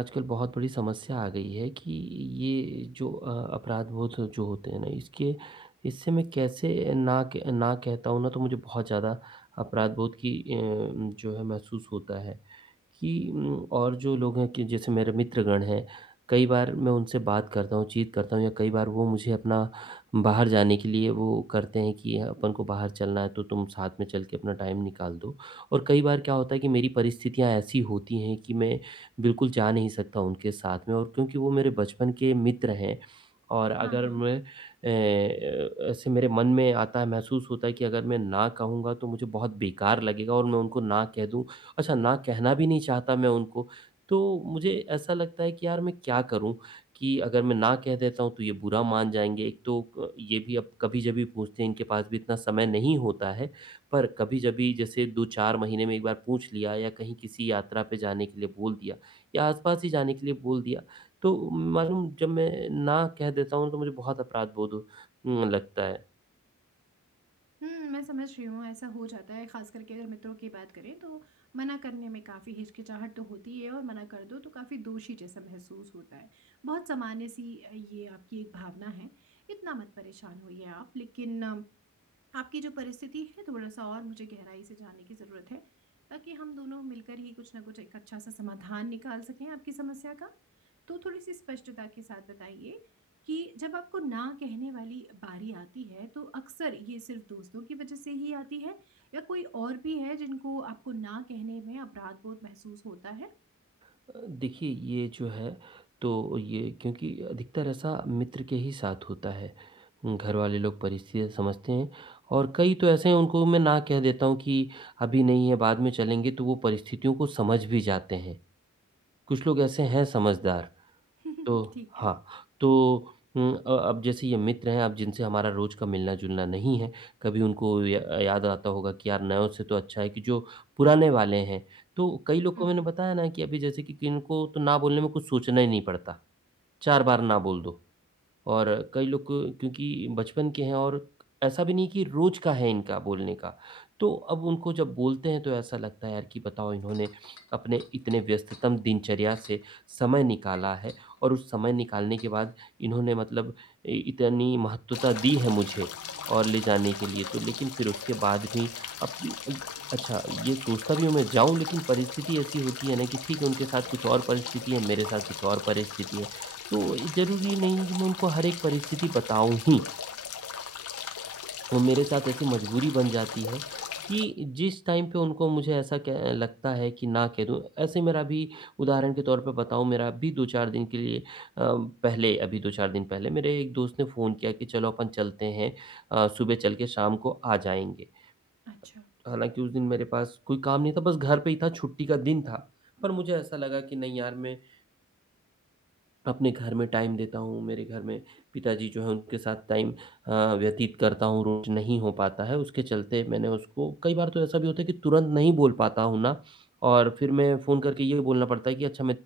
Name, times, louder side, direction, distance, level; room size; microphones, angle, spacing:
voice 1, 0.0-12.6 13.0-33.0 33.5-66.0 104.1-109.7 110.0-118.4 119.3-120.7 121.5-121.7 121.9-136.2 136.8-137.8 138.5-141.1 141.4-155.9 156.3-159.6 159.9-169.9 171.7-188.0 189.3-192.6 193.0-194.6 196.2-198.2 198.5-206.6 206.8-209.2, right 3 dB, 20° right, 0.3 m, -27 dB
voice 2, 33.8-34.2 67.6-71.2 71.5-79.1 79.6-81.6 82.3-85.6 86.1-90.3 90.9-92.8 93.3-98.7 99.1-103.3 121.2-122.1 132.6-132.8 188.7-189.1, right 3 dB, 70° right, 0.8 m, -39 dB
sound 1, 146.8-150.2 150.5-152.5 153.3-153.4, left 4 dB, 65° left, 1.8 m, -52 dB
sound 2, 154.9-174.3, left 7 dB, 90° left, 0.7 m, -38 dB
9.5 x 4.2 x 4.1 m
head